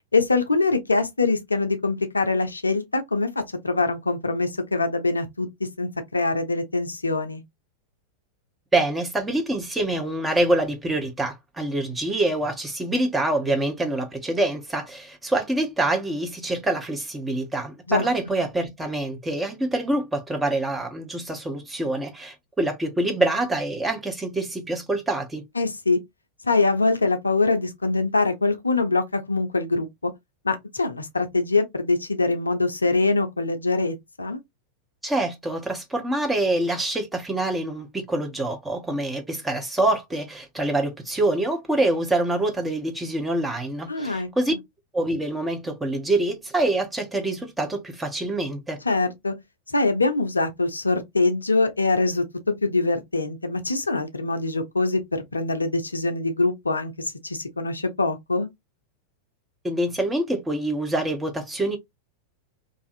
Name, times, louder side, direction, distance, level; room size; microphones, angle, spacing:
voice 1, 0.1-3.3 3.6-5.5 5.8-7.4 17.9-18.1 25.6-26.0 26.4-30.1 30.4-34.4 43.9-44.6 48.8-49.3 49.7-58.5, left 3 dB, 80° left, 0.4 m, -24 dB
voice 2, 8.7-25.4 35.0-44.5 44.9-48.8 59.6-61.8, right 2 dB, 10° right, 0.7 m, -25 dB
2.5 x 2.4 x 2.4 m
figure-of-eight pair, 90°, 0 cm